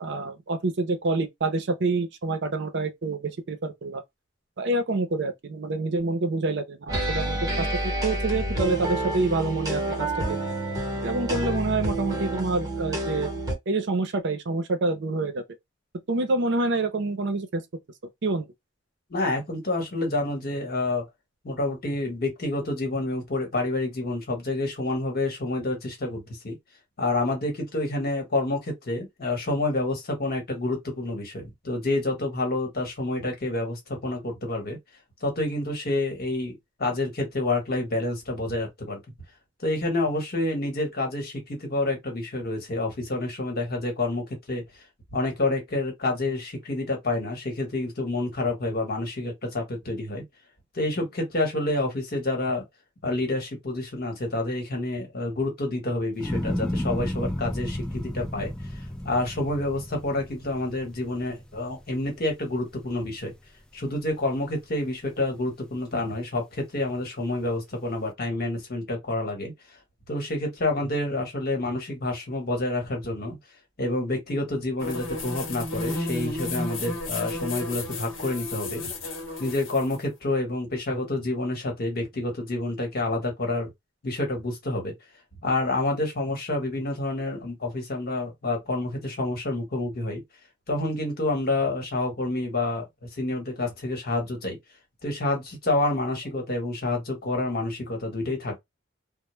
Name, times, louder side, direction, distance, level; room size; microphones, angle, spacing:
voice 1, 0.0-4.0 4.6-10.4 11.0-13.3 13.7-15.4 16.1-17.6 18.2-18.5, right 3 dB, 60° right, 0.5 m, -27 dB
sound 1, 6.9-13.6, right 1 dB, 20° right, 0.8 m, -29 dB
voice 2, 19.1-21.1 21.4-26.6 27.0-34.8 35.2-39.0 39.6-44.6 45.1-50.2 50.7-52.6 53.0-58.5 59.0-63.3 63.7-69.5 70.1-73.4 73.8-78.8 79.4-83.7 84.0-84.9 85.4-90.2 90.7-94.6 95.0-98.6, left 2 dB, 50° left, 1.0 m, -28 dB
sound 2, 56.2-62.5 63.0-63.5, left 1 dB, 5° left, 0.3 m, -33 dB
sound 3, 74.8-80.0, left 2 dB, 85° left, 0.9 m, -32 dB
2.1 x 2.0 x 3.0 m
head